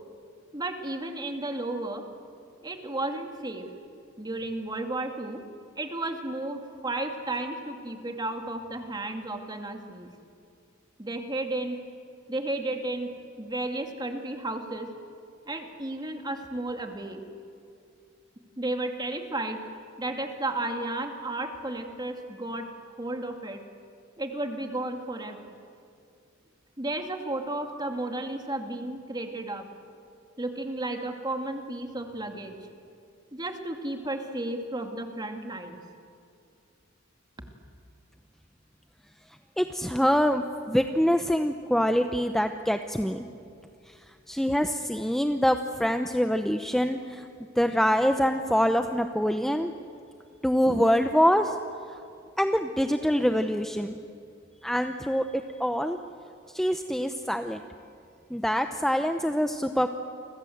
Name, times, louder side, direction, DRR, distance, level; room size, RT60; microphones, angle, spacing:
voice 1, 0.5-2.0 2.6-3.7 4.2-5.4 5.8-10.1 11.0-11.8 12.3-13.1 13.4-14.9 15.5-17.2 18.6-19.6 20.0-22.7 23.0-23.6 24.2-25.5 26.8-29.7 30.4-32.5 33.3-35.8, right 2 dB, 20° right, 4 dB, 2.4 m, -33 dB
voice 2, 39.6-43.2 43.9-44.0 44.3-47.3 47.6-49.7 50.4-51.6 52.4-54.0 54.6-56.0 56.5-57.6 58.3-59.9, equal, ahead, 6 dB, 0.8 m, -25 dB
29.5 x 25.0 x 8.0 m, 2.4 s
head